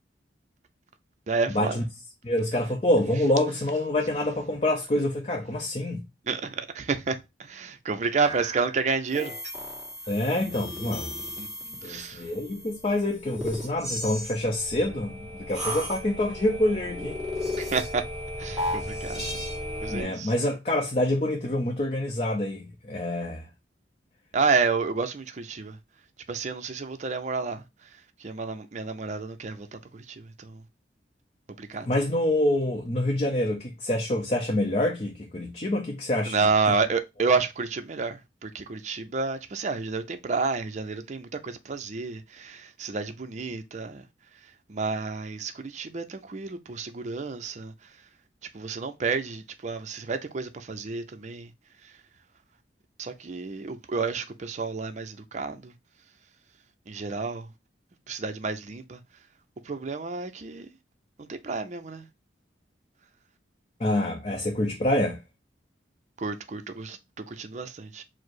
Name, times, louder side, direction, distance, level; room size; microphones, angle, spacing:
voice 1, 1.3-1.8 6.3-9.3 11.4-11.5 11.8-12.2 17.6-18.0 18.4-19.4 19.8-20.3 24.3-25.8 26.3-27.6 28.2-30.6 31.5-31.9 36.3-44.0 44.7-47.7 48.5-51.5 53.0-55.7 56.9-57.5 58.1-59.0 59.6-60.7 61.2-62.1 66.2-68.0, right 4 dB, 40° right, 0.5 m, -30 dB
voice 2, 2.2-6.0 10.1-11.2 11.8-17.2 19.9-23.5 31.8-36.8 63.8-65.2, left 1 dB, 35° left, 0.6 m, -26 dB
sound 1, 8.2-20.0, left 1 dB, ahead, 1.7 m, -35 dB
4.5 x 2.0 x 4.5 m
head